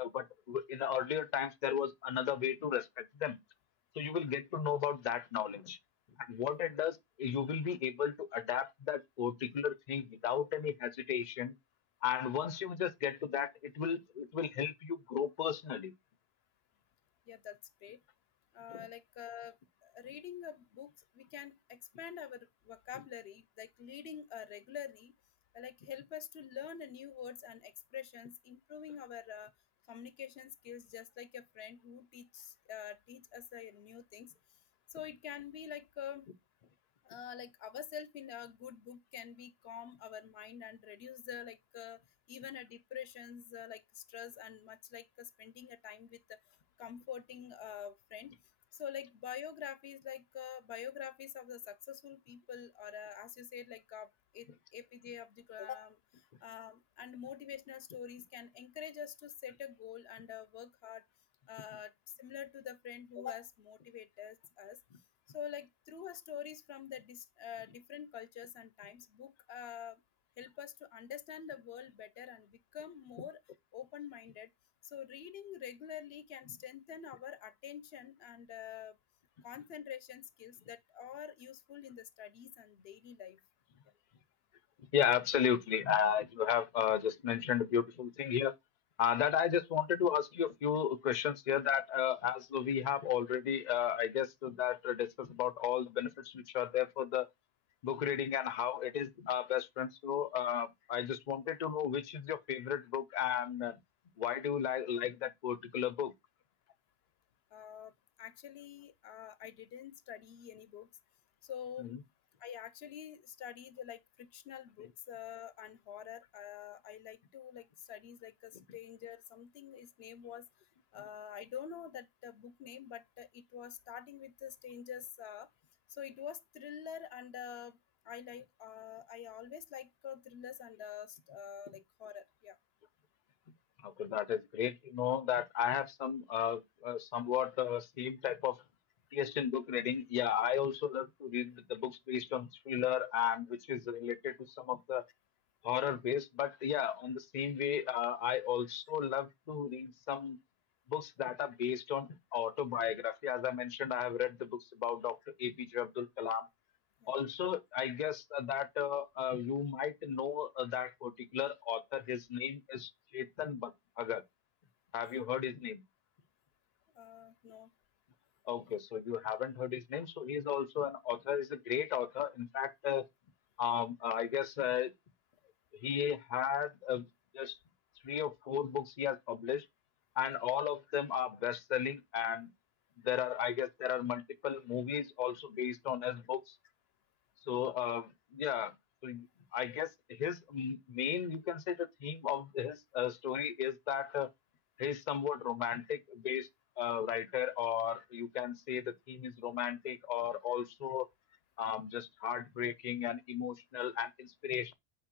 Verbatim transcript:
but in the earlier times there was another way to respect them. So you will get to know about that knowledge. And what it does, you will be able to adapt that particular thing without any hesitation. And once you just get to that, it will it will help you grow personally. Yeah, that's great. Uh, like uh, reading a books, we can expand our vocabulary. Like reading uh, regularly, uh, like help us to learn a new words and expressions, improving our uh, communication skills. Just like a friend who teach uh, teach us uh, new things. So it can be like. um uh, like ourselves in a good book can be calm our mind and reduce the like uh, even a depressions uh, like stress and much like uh, spending a time with a comforting uh, friend. So like biographies like uh, biographies of the successful people or uh, as you said like uh, A- apj abdul kalam um, and motivational stories can encourage us to set a goal and uh, work hard, uh, similar to the friend who has motivated us. So like through our stories from the dis- uh, different cultures and times book uh, help us to understand the world better and become more open minded. So reading regularly can strengthen our attention and uh, concentration skills that are useful in the studies and daily life. Yeah. Yeah, absolutely. Uh, you have uh, just mentioned a beautiful thing here. Uh, that I just wanted to ask you a few questions here. That uh, as we have already, uh, I guess that uh, discussed about all the benefits which are there for the book reading and how it is our best friend. So uh, I just wanted to know which is your favorite book and uh, why do you like like that particular book? Uh, actually, uh, I didn't study any books, so Mhm. I actually studied like fictional books uh, and horror. Uh, I like to like studies like a stranger. Something his name was. Uh, I don't know that uh, book name, but uh, it was starting with the strangers. Uh, so it was thriller, and uh, I like. Uh, I always like uh, thrillers and uh, st- uh, like horror. Yeah. Okay, that is great to know that I have some uh, uh, somewhat uh, same type of taste in book reading. Yeah, I also love to read the books based on thriller and which is related to some of the horror based. But yeah, on the same way, uh, I also love to read some books that are based on autobiography. As I mentioned, I have read the books about doctor A P J Abdul Kalam. Yeah. Also, I guess that uh, uh, you might know uh, that particular author. His name is Chetan Bhagat. Have you heard his name? Uh, no. Okay, so you haven't heard his name. So he's also an author. He's a great author. In fact, uh, um, uh, I guess uh, he had uh, just three or four books he has published, and all of them are best selling. And there are, I guess, there are multiple movies also based on his books. So um, yeah, so I guess his m- main, you can say, the theme of his uh, story is that uh, he's somewhat romantic based uh, writer, or you can say the theme is romantic, or also um, just heartbreaking and emotional and inspirational.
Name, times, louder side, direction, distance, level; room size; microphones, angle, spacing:
voice 1, 0.0-3.4 3.9-5.8 6.3-11.5 12.0-15.9 18.7-18.8 84.9-88.5 89.0-97.3 97.8-103.8 104.2-106.1 111.8-112.0 133.8-138.6 139.1-145.0 145.6-150.4 150.9-156.5 157.1-164.2 164.9-165.8 168.4-173.0 173.6-174.9 175.8-177.1 177.3-177.6 178.0-179.7 180.2-182.5 183.0-186.6 187.5-188.7 189.0-189.3 189.5-194.3 194.8-196.5 196.8-201.1 201.6-204.7, left 9 dB, 50° left, 0.6 m, -34 dB
voice 2, 17.3-18.0 18.5-19.6 19.8-25.1 25.5-29.5 29.9-34.3 34.9-36.3 37.0-42.0 42.3-46.4 46.8-48.3 48.7-56.0 56.4-61.0 61.5-61.9 62.2-64.8 65.3-70.0 70.4-73.4 73.7-74.5 74.8-79.0 79.4-83.4 107.5-107.9 108.2-110.9 111.4-111.9 112.4-120.5 120.9-125.5 125.9-127.8 128.1-132.6 157.0-157.1 167.0-167.7, left 9 dB, 85° left, 0.8 m, -46 dB
7.1 x 4.8 x 2.9 m
omnidirectional pair, 1.0 m